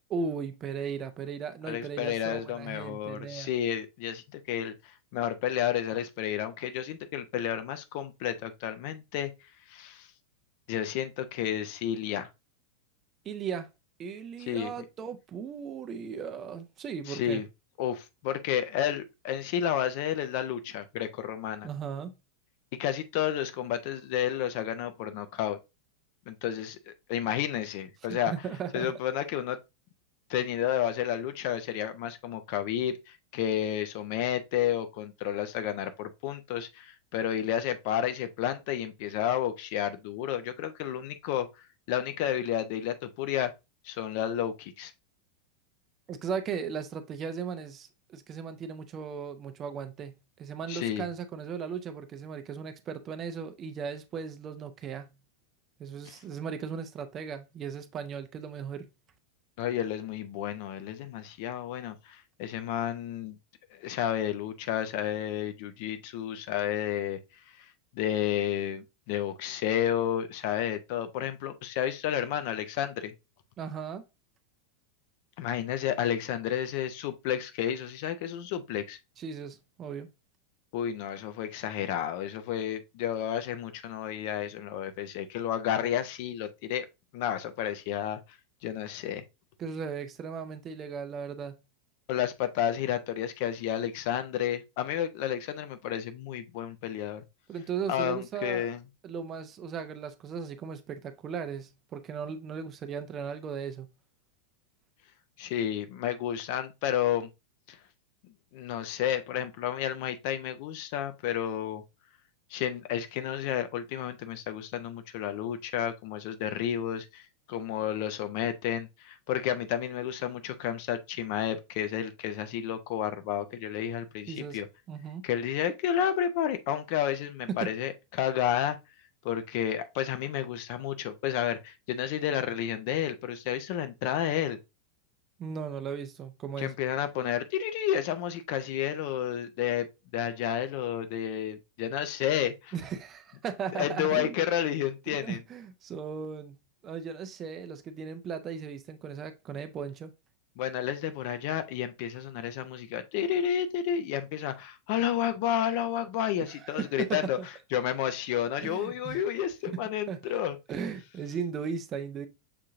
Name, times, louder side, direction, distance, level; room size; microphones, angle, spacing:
voice 1, 0.1-3.5 13.2-13.7 14.0-17.4 21.6-22.1 28.1-28.9 46.1-55.1 55.8-58.9 73.6-74.0 79.2-80.1 89.6-91.6 97.5-98.7 99.0-103.9 124.3-124.6 124.9-125.2 127.6-127.7 135.4-136.7 142.7-144.4 145.1-146.6 146.8-150.1 156.5-157.5 158.6-159.2 160.1-160.2 160.7-162.3, right 6 dB, 30° right, 0.5 m, -37 dB
voice 2, 1.7-9.3 9.7-10.1 10.7-12.3 14.5-14.8 17.1-17.5 17.8-21.7 22.8-25.6 26.3-28.3 28.7-29.6 30.3-41.5 41.9-43.5 43.8-44.9 50.7-51.1 56.1-56.2 59.6-63.4 63.7-67.2 67.6-67.7 67.9-73.1 75.4-79.0 80.7-86.9 87.1-88.2 88.6-89.2 92.1-97.2 97.9-98.8 105.4-107.3 107.7-107.8 108.5-111.8 112.5-124.7 125.2-128.8 129.2-134.6 136.6-139.9 140.1-142.7 143.7-145.4 150.6-157.4 157.7-160.6, left 10 dB, 45° left, 0.5 m, -31 dB
6.8 x 2.7 x 2.5 m
figure-of-eight pair, 90°, 0 cm